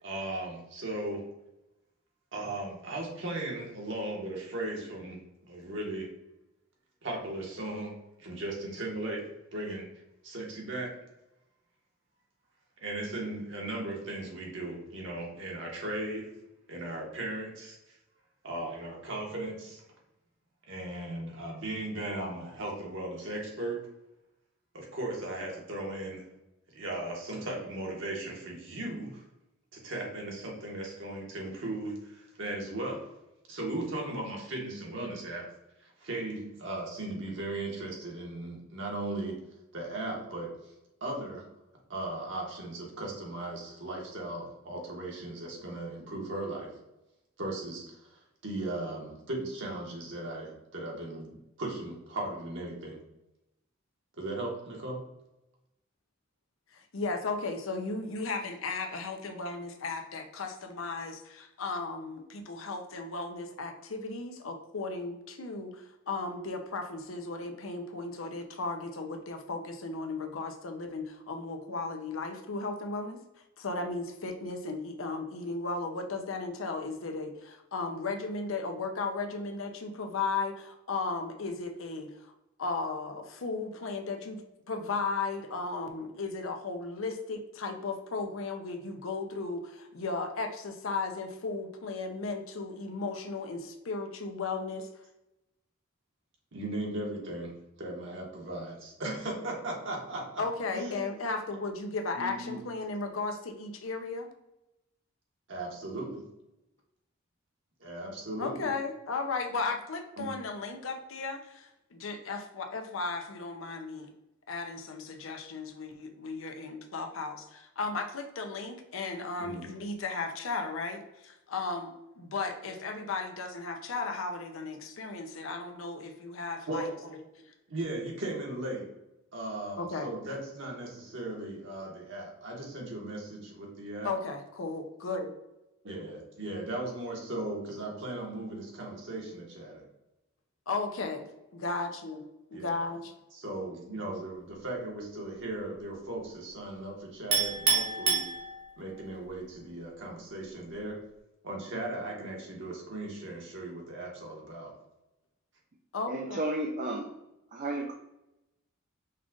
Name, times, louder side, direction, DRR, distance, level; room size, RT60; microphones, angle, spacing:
voice 1, 0.0-1.2 2.3-6.1 7.0-9.2 9.5-9.8 10.2-11.0 12.8-16.3 16.7-18.0 18.4-19.8 20.7-23.8 24.7-26.2 26.7-29.2 29.7-33.1 33.5-35.5 35.8-39.4 39.7-40.5 41.0-41.4 41.9-46.7 47.4-53.0 54.2-55.0 96.5-100.4 100.7-101.0 102.1-102.6 105.5-106.3 107.8-108.7 110.2-110.3 119.4-119.6 126.7-127.1 127.7-128.9 129.3-134.1 135.8-139.8 142.5-142.9 143.3-148.2 148.8-151.0 151.4-154.7, right 2 dB, 65° right, -2 dB, 1.4 m, -37 dB
voice 2, 56.7-73.2 73.6-82.3 82.6-84.4 84.7-94.9 100.4-104.3 108.4-114.1 114.5-126.9 127.5-127.6 129.8-130.1 134.0-135.3 140.7-141.3 141.5-142.3 142.5-143.1 155.9-156.4, left 3 dB, 80° left, 5 dB, 0.7 m, -35 dB
Chink clink, 147.3-149.0, right 5 dB, 90° right, 1.5 m, -28 dB
voice 3, 156.1-157.1 157.5-157.9, right 1 dB, 40° right, 2 dB, 0.5 m, -32 dB
5.4 x 2.5 x 3.6 m, 0.92 s
head